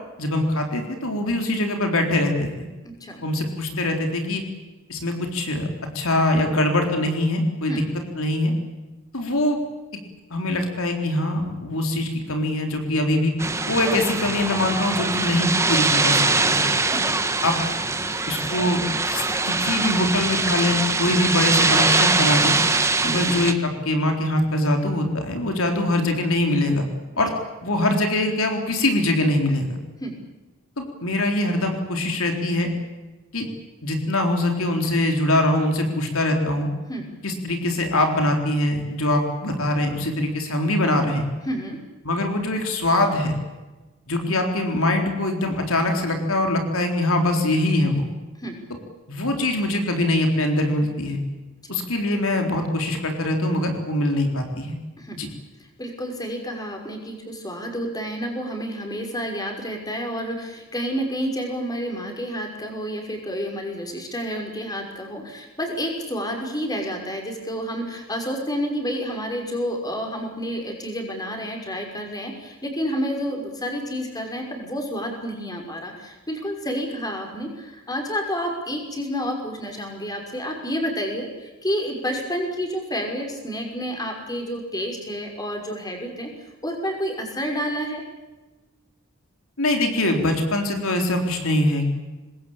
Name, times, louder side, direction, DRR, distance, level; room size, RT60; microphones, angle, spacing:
voice 1, 0.2-2.7 3.2-4.4 4.9-5.7 5.9-7.8 8.1-8.5 9.1-9.6 10.3-13.3 13.7-16.6 17.4-17.6 18.3-22.5 23.0-26.8 27.2-27.3 27.6-29.8 30.8-32.7 33.3-33.5 33.8-36.7 37.2-41.3 42.0-43.4 44.1-48.1 49.1-51.2 51.7-54.7 55.1-55.3 89.6-92.0, left 1 dB, 70° left, 4 dB, 4.0 m, -23 dB
voice 2, 2.8-3.2 7.7-7.8 16.8-17.1 23.0-23.3 30.0-30.1 36.9-37.0 41.4-41.8 48.4-48.6 51.6-51.8 55.0-55.2 55.6-86.3 86.6-88.0, equal, 15° left, 2 dB, 5.7 m, -29 dB
sound 1, 13.4-23.5, right 3 dB, 15° right, 1.5 m, -22 dB
26.0 x 21.0 x 8.8 m, 1.1 s
head